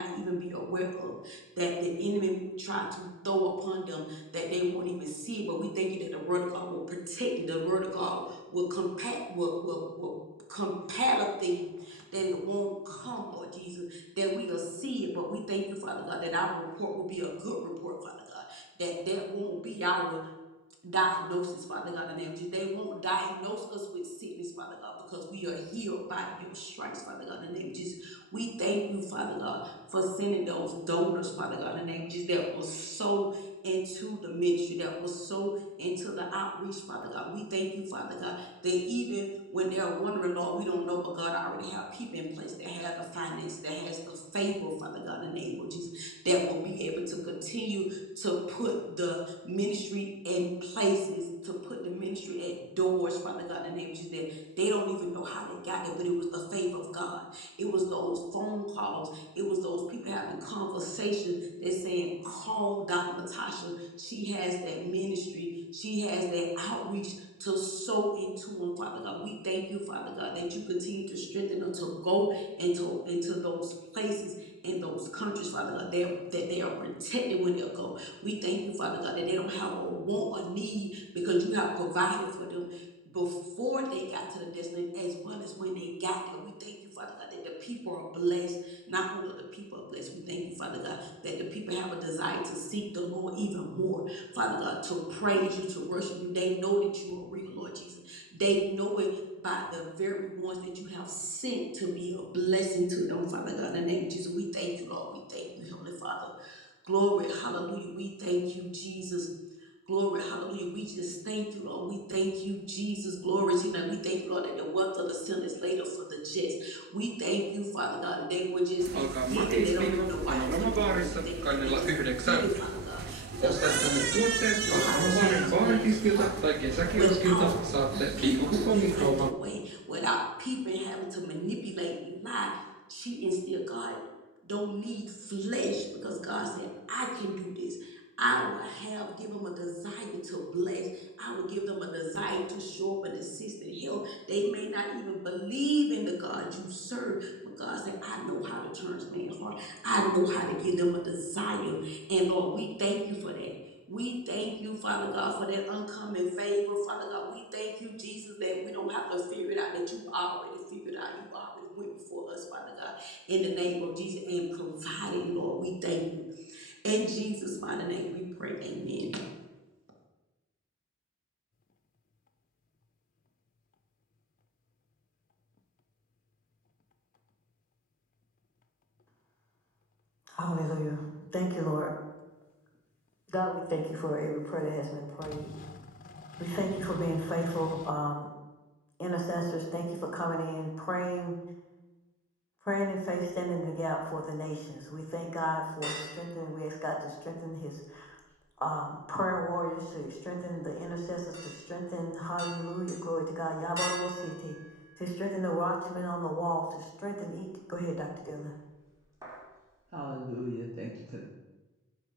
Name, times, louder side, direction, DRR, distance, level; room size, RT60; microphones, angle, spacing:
voice 1, 0.0-10.1 10.5-20.2 20.8-35.5 35.8-67.1 67.4-82.9 83.1-99.1 99.4-109.3 109.9-126.3 126.7-127.5 127.8-132.5 132.9-134.0 134.4-153.5 153.9-169.1, right 1 dB, 75° right, 1 dB, 1.8 m, -33 dB
sound 1, 118.8-129.3, right 5 dB, 50° right, 0.4 m, -28 dB
sound 2, 171.7-171.8 172.3-172.4 175.3-175.4 175.6-175.7 176.8-177.2 178.6-178.7 179.0-179.1 180.3-180.4 182.1-182.2 183.1-183.2 183.7-183.9 185.2-187.9, left 4 dB, 40° left, 0.5 m, -45 dB
voice 2, 180.3-181.9 183.3-185.5 186.4-188.3 189.0-191.3 192.6-198.2 198.6-204.5 205.0-208.5, equal, 10° left, 1 dB, 1.4 m, -34 dB
sound 3, 193.3-194.2 194.6-194.7 195.8-197.5 197.8-205.7 206.1-206.2 207.7-208.3 208.5-208.8 209.0-209.6 209.9-210.0, right 1 dB, 15° right, 2.0 m, -45 dB
voice 3, 209.9-211.2, equal, 30° right, -3 dB, 1.0 m, -38 dB
10.5 x 4.9 x 5.0 m, 1.1 s
head